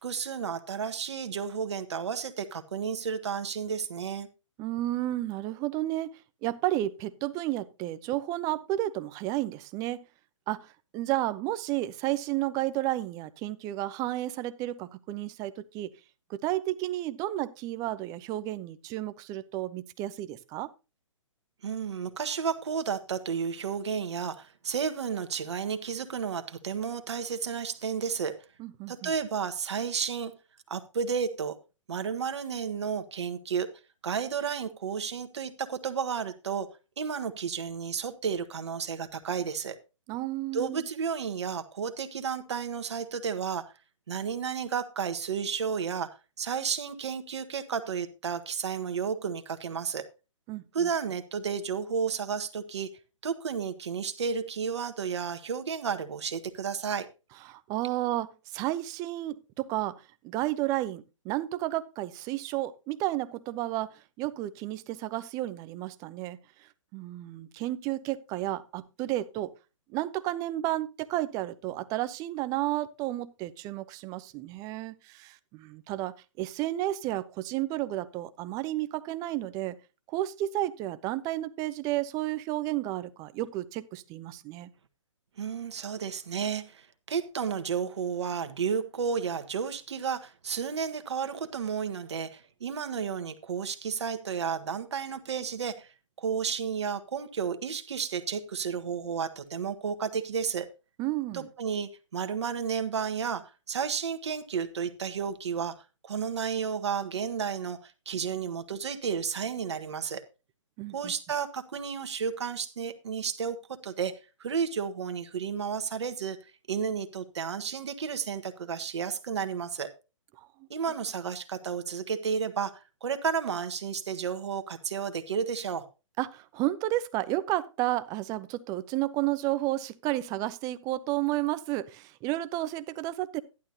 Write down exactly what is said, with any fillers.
複数の新しい情報源と合わせて確認すると安心ですね。うーん、なるほどね。やっぱりペット分野って情報のアップデートも早いんですね。あ、じゃあもし最新のガイドラインや研究が反映されているか確認したいとき、具体的にどんなキーワードや表現に注目すると見つけやすいですか？うん、昔はこうだったという表現や成分の違いに気づくのはとても大切な視点です。うんうんうん。例えば最新、アップデート、〇〇年の研究、ガイドライン更新といった言葉があると今の基準に沿っている可能性が高いです。あー。動物病院や公的団体のサイトでは何々学会推奨や最新研究結果といった記載もよく見かけます。うんうん。普段ネットで情報を探すとき、特に気にしているキーワードや表現があれば教えてください。ああ、最新とかガイドライン、なんとか学会推奨みたいな言葉はよく気にして探すようになりましたね。うん、研究結果やアップデート、なんとか年版って書いてあると新しいんだなぁと思って注目しますね。うん、ただ、エスエヌエス や個人ブログだとあまり見かけないので、公式サイトや団体のページでそういう表現があるかよくチェックしていますね。うーん、そうですね。ペットの情報は流行や常識が数年で変わることも多いので、今のように公式サイトや団体のページで更新や根拠を意識してチェックする方法はとても効果的です。うん。特に〇〇年版や最新研究といった表記は、この内容が現代の基準に基づいているサインになります。うんうんうん。こうした確認を習慣してにしておくことで、古い情報に振り回されず、犬にとって安心できる選択がしやすくなります。今の探し方を続けていれば、これからも安心して情報を活用できるでしょあ、本当ですか。良かった。あ、じゃあ、ちょっとうちの子の情報をしっかり探していこうと思います。いろいろと教えてくださって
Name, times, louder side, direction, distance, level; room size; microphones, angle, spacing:
voice 1, 0.0-4.3 21.6-28.4 28.9-30.3 30.7-31.6 31.9-33.7 34.0-36.7 37.0-39.8 40.5-43.7 44.1-50.1 50.7-52.9 53.2-57.1 85.4-95.9 96.2-100.7 101.3-105.7 106.0-110.2 110.9-113.6 113.8-114.1 114.4-119.9 120.7-125.9, right 6 dB, 60° right, 1.5 m, -32 dB
voice 2, 4.6-10.0 10.5-15.9 16.3-20.7 28.6-29.1 40.1-40.9 50.5-50.9 57.4-69.5 69.9-79.8 80.1-84.7 101.0-101.5 110.8-111.1 120.4-120.5 126.2-133.4, right 15 dB, 20° right, 0.7 m, -32 dB
14.0 x 11.5 x 2.8 m
figure-of-eight pair, 130°, 17 cm